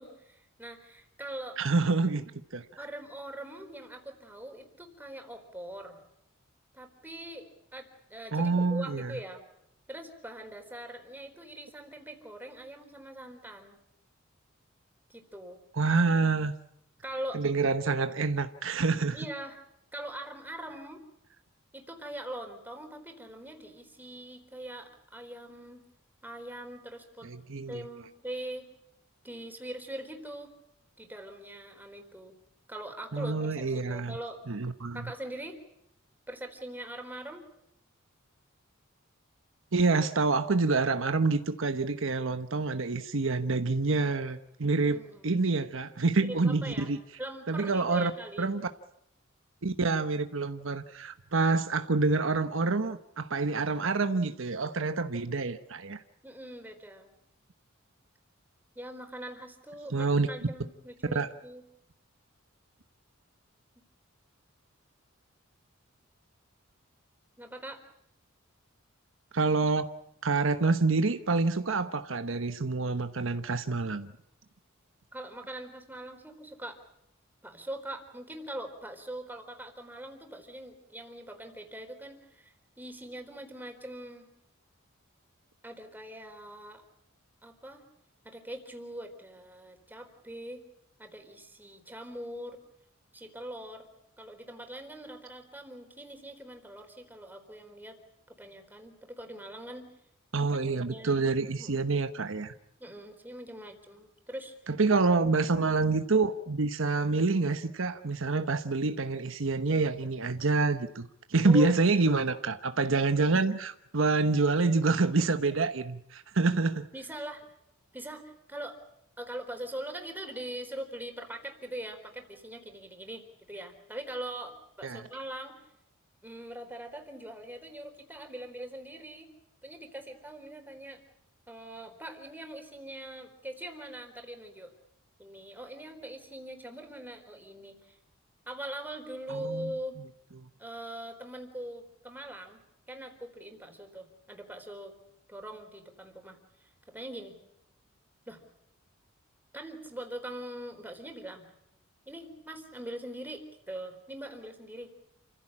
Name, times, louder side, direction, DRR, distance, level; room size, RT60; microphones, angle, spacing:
voice 1, 0.0-1.6 2.8-6.0 6.7-9.4 9.9-13.7 15.1-15.6 17.0-17.4 19.1-19.6 19.9-21.0 21.7-25.8 26.2-27.3 27.7-28.7 29.2-30.5 31.0-32.4 32.7-34.4 34.9-35.6 36.3-37.4 44.8-45.3 46.2-46.9 47.2-48.5 56.2-57.1 58.7-61.6 67.4-67.8 75.1-76.8 77.4-84.3 85.6-86.8 87.4-87.8 88.2-90.6 91.0-92.6 93.1-93.9 94.2-98.0 98.3-99.9 100.9-101.2 101.6-101.9 102.8-104.7 111.4-112.0 116.9-117.5 117.9-118.8 119.2-123.2 123.5-125.6 126.2-129.3 129.6-131.0 131.5-134.7 135.2-138.0 138.5-140.0 140.6-142.6 142.9-145.0 145.3-147.4 148.3-148.4 149.5-151.5 152.1-154.9, right 1 dB, 10° right, 4 dB, 4.1 m, -42 dB
voice 2, 1.6-2.6 8.3-9.1 15.8-16.5 17.3-19.2 27.2-27.8 33.1-34.1 34.5-35.1 39.7-47.0 47.5-48.1 48.4-48.6 49.6-56.0 59.9-60.3 61.1-61.3 69.3-69.8 70.2-74.1 100.3-102.5 104.7-116.9 124.8-125.0 139.3-139.7, right 3 dB, 70° right, 9 dB, 1.1 m, -27 dB
29.0 x 15.5 x 8.7 m, 0.80 s
head